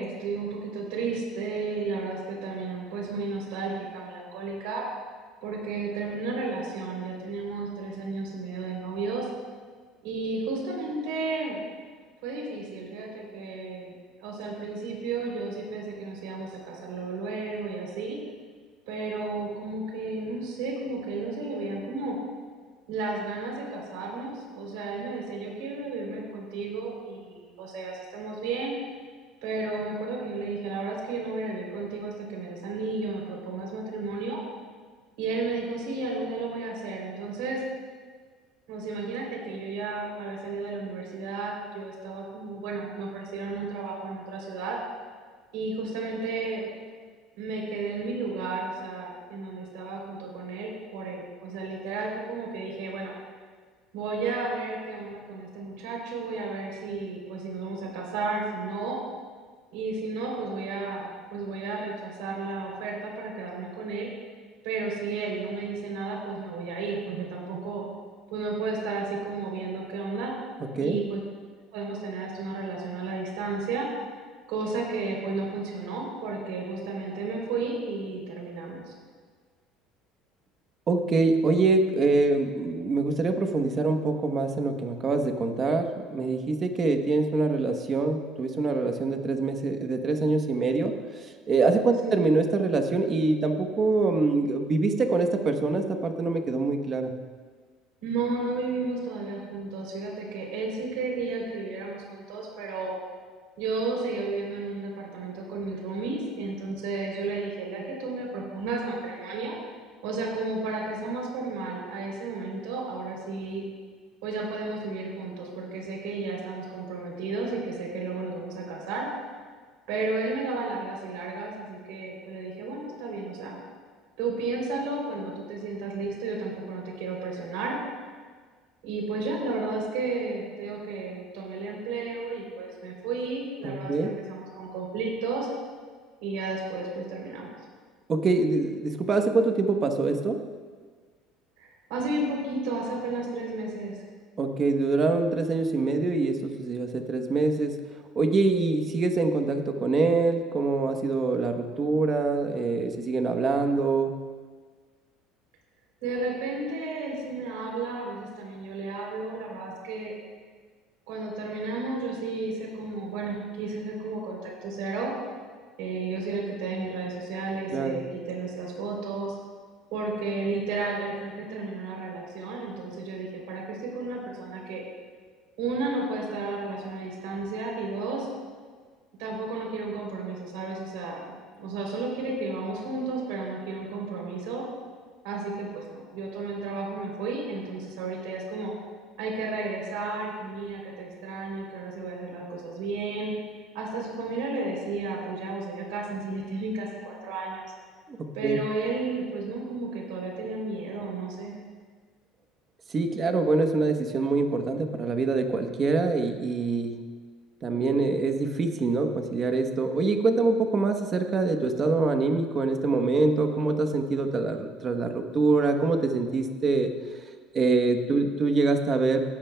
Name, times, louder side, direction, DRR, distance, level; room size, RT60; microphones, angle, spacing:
voice 1, 0.0-4.8 5.4-9.3 10.0-11.6 12.2-13.9 14.2-18.2 18.9-22.2 22.9-28.7 29.4-34.4 35.2-37.6 38.7-44.8 45.5-46.6 47.4-53.1 53.9-59.0 59.7-64.1 64.6-67.8 68.3-70.3 70.8-71.2 71.7-73.9 74.5-78.9 91.8-92.1 98.0-102.9 103.6-109.6 110.0-113.7 114.2-119.1 119.9-123.6 124.2-127.8 128.8-135.5 136.2-137.5 141.6-144.0 156.0-160.1 161.1-165.1 165.8-169.3 169.9-174.8 175.6-178.3 179.2-184.6 185.2-188.7 189.2-193.3 193.7-197.7 198.3-201.5, right 3 dB, 90° right, -1 dB, 3.3 m, -33 dB
voice 2, 80.9-97.1 133.6-134.1 138.1-140.4 144.4-147.7 148.2-154.1 167.7-168.0 198.1-198.2 198.4-198.6 202.9-206.9 207.6-216.9 217.5-219.3, right 3 dB, 25° right, 5 dB, 1.0 m, -25 dB
17.5 x 13.5 x 2.3 m, 1.5 s
cardioid pair, 150°, 0 cm